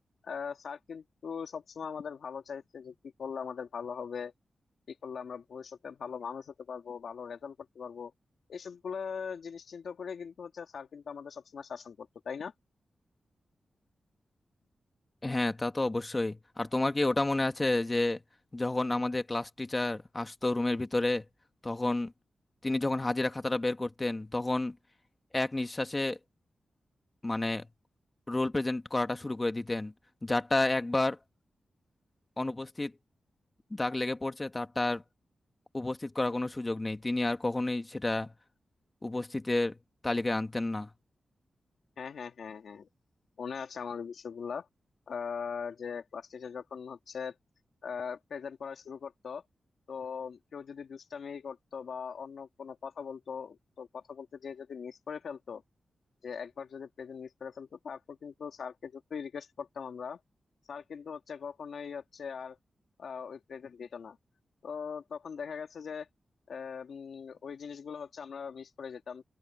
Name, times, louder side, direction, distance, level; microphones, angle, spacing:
voice 1, 0.2-4.3 4.9-8.1 8.5-12.5 42.0-42.9 43.4-44.7 45.1-47.3 47.8-49.4 49.9-55.6 56.2-60.2 60.7-62.6 63.0-64.2 64.6-66.1 66.5-69.2, left 6 dB, 80° left, 1.9 m, -40 dB
voice 2, 15.2-18.2 18.5-21.2 21.6-22.1 22.6-24.7 25.3-26.2 27.2-27.7 28.3-29.9 30.2-31.2 32.4-32.9 33.7-35.0 35.7-38.3 39.0-39.7 40.0-40.9, left 2 dB, 25° left, 1.5 m, -30 dB
cardioid pair, 70°, 0 cm